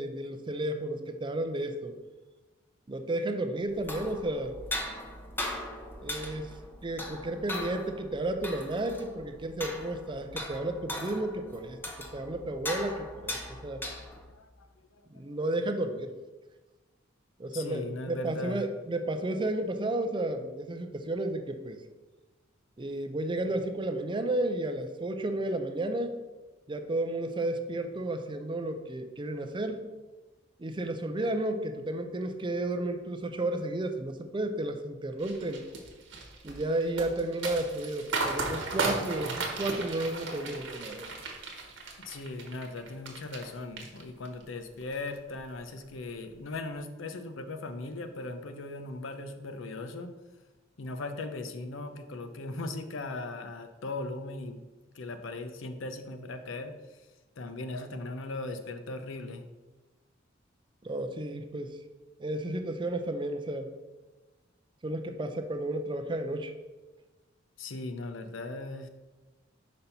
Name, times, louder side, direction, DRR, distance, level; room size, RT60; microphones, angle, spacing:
voice 1, 0.0-1.9 2.9-4.5 6.0-6.5 6.8-11.8 12.1-13.8 15.1-16.1 17.4-21.8 22.8-26.2 26.7-29.9 30.6-35.6 36.4-41.1 60.8-61.8 62.2-63.7 64.8-66.5, right 1 dB, 25° right, 7 dB, 0.5 m, -32 dB
sound 1, 3.7-14.4, left 1 dB, 10° left, 0.7 m, -39 dB
voice 2, 14.1-15.3 17.5-18.6 42.0-50.1 50.8-54.6 54.9-57.0 57.4-59.4 67.6-68.9, left 2 dB, 70° left, 8 dB, 0.6 m, -38 dB
sound 2, 35.2-43.5 43.8-44.4 44.8-45.1, right 3 dB, 65° right, 1.1 m, -35 dB
5.3 x 4.3 x 5.4 m, 1.2 s
head